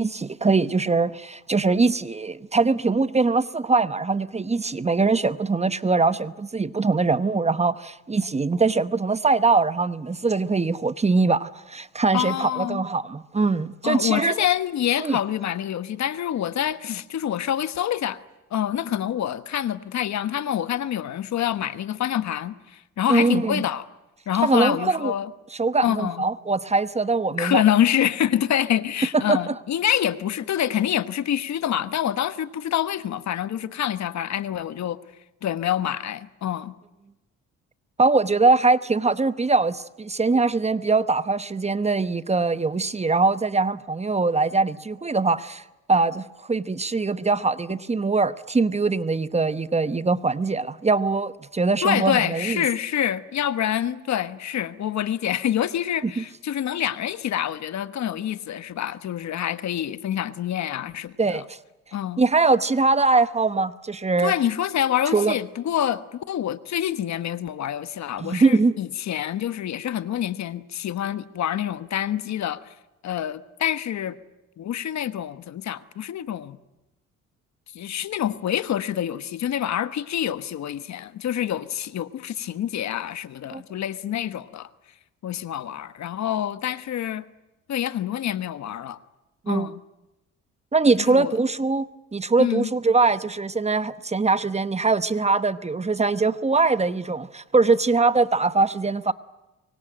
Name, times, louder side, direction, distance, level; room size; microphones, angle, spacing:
voice 1, 0.0-14.4 15.0-15.2 23.1-23.6 24.4-25.1 25.6-27.6 29.3-29.5 38.0-45.6 45.9-52.6 56.0-56.2 61.2-61.6 62.2-64.3 65.1-65.4 68.2-68.7 83.5-83.6 89.5-89.7 90.7-91.9 92.1-99.1, right 3 dB, 20° right, 1.0 m, -22 dB
voice 2, 12.1-12.9 13.8-18.2 18.5-23.9 24.3-25.3 25.8-26.2 27.4-35.0 35.4-36.7 51.8-61.4 61.9-62.2 64.2-72.6 73.0-74.2 74.6-76.6 77.7-84.7 85.2-87.2 87.7-89.0 89.5-89.8 91.0-91.4 92.4-92.7, left 10 dB, 65° left, 1.3 m, -26 dB
24.5 x 24.0 x 9.0 m
cardioid pair, 90°, 30 cm